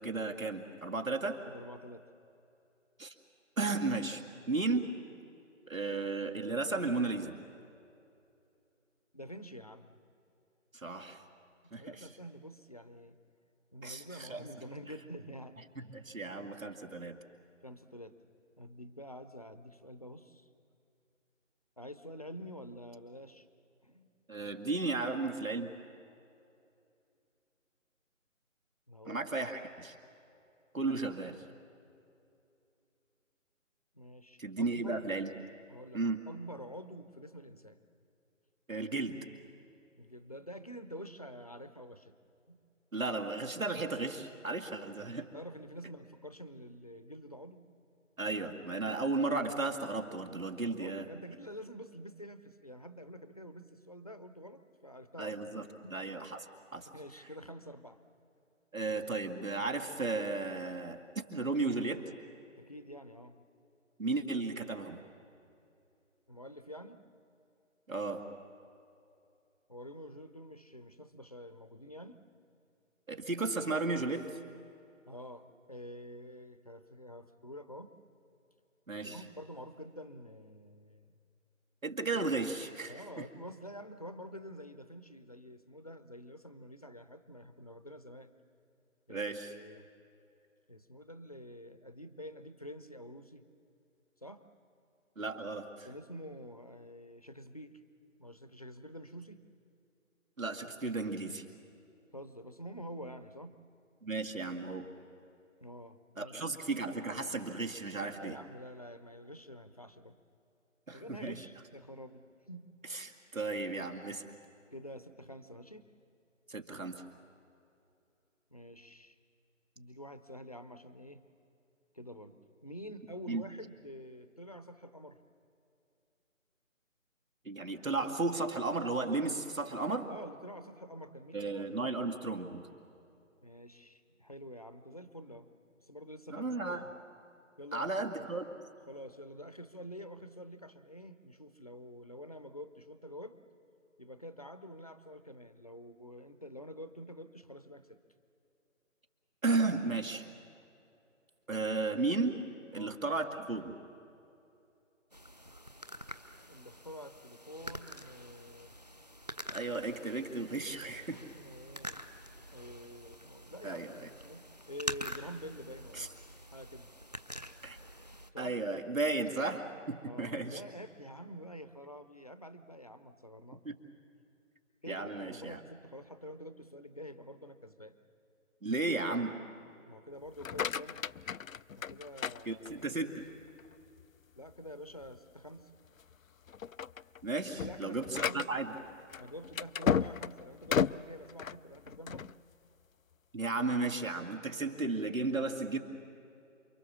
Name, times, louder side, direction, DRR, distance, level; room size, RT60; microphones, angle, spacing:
voice 1, 0.0-1.4 3.0-3.1 3.6-4.9 5.7-7.4 10.7-11.2 11.7-12.1 13.8-14.4 15.9-17.2 24.3-25.8 29.1-29.9 30.7-31.4 34.4-35.3 35.9-36.2 38.7-39.2 42.9-45.3 48.2-51.0 55.2-55.7 55.9-56.5 56.7-56.9 58.7-62.0 64.0-65.0 67.9-68.2 73.1-74.3 78.9-79.2 81.8-83.2 89.1-89.5 95.2-95.9 100.4-101.4 104.0-104.9 106.2-108.4 110.9-111.4 112.9-114.2 116.5-117.0 123.3-123.5 127.4-130.1 131.3-132.7 136.3-136.9 137.7-138.5 149.4-150.2 151.5-152.4 152.7-153.7 159.5-161.2 163.6-164.1 165.9-166.1 167.6-167.8 168.4-170.6 173.6-173.8 174.9-175.6 178.6-179.4 182.5-183.2 187.2-188.7 193.3-195.8, right 3 dB, 90° right, 3 dB, 2.4 m, -34 dB
voice 2, 1.5-2.1 9.1-9.9 11.6-13.2 13.7-15.6 17.6-18.1 18.6-20.5 21.8-23.5 23.8-24.1 28.9-29.2 33.9-35.1 35.7-37.8 40.0-42.1 42.5-42.6 45.3-47.6 50.7-55.3 55.8-55.9 56.9-58.0 62.6-63.4 66.3-67.0 69.7-72.2 75.1-77.9 78.9-81.1 82.9-88.3 89.1-89.9 90.7-93.4 94.2-94.4 95.8-97.8 98.2-99.4 102.1-103.6 105.6-106.5 108.1-110.2 110.9-112.8 114.7-115.8 118.5-119.2 119.8-121.2 121.9-125.2 130.1-131.7 133.4-135.5 135.8-137.0 137.6-138.1 138.9-143.4 144.0-148.0 152.7-153.0 156.5-158.7 161.1-162.0 162.5-166.2 166.5-166.9 168.3-168.6 170.1-173.6 174.8-178.0 179.9-181.0 181.7-182.9 184.4-185.7 187.6-188.5 189.2-192.3, equal, 30° left, 11 dB, 0.7 m, -48 dB
sound 1, 155.1-168.3, equal, 35° right, 0.5 m, -46 dB
sound 2, 180.3-183.1 183.6-184.0 184.5-184.6 185.0-185.2 185.8-186.1 186.5-192.3, left 7 dB, 90° left, 0.5 m, -34 dB
28.5 x 24.0 x 7.2 m, 2.6 s
figure-of-eight pair, 165°, 39 cm